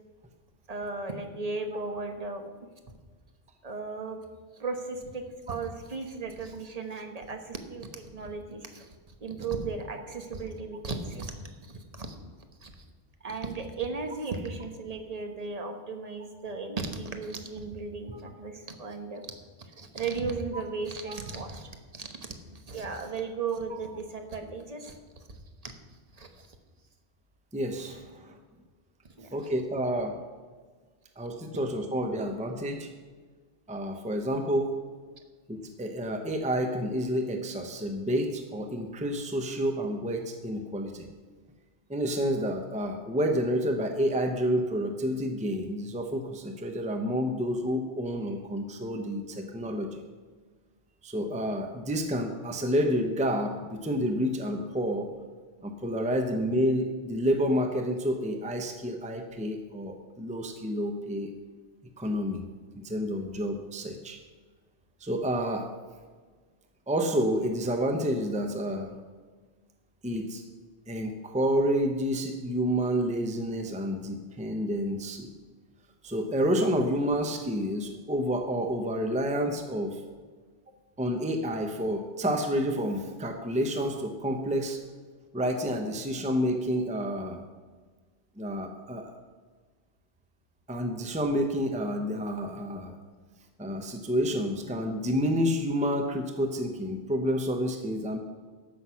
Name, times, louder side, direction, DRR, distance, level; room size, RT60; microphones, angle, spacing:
voice 1, 0.7-2.5 3.6-4.2 4.6-11.3 11.6-12.2 12.6-12.8 13.2-19.2 19.8-22.3 22.5-25.0 25.6-25.7 26.1-26.5 29.2-29.3, right 4 dB, 35° right, 5 dB, 1.2 m, -36 dB
voice 2, 27.5-28.4 29.3-30.2 31.2-32.9 33.7-34.7 35.5-41.1 41.9-50.0 51.0-55.1 55.6-61.3 62.0-62.5 62.8-64.2 65.0-65.7 66.9-68.9 70.0-70.4 70.9-75.3 76.0-80.0 81.0-84.8 85.3-87.4 88.4-89.1 90.7-93.0 93.6-98.2, equal, 5° right, 4 dB, 0.8 m, -29 dB
14.0 x 6.3 x 5.7 m, 1.5 s
omnidirectional pair, 1.1 m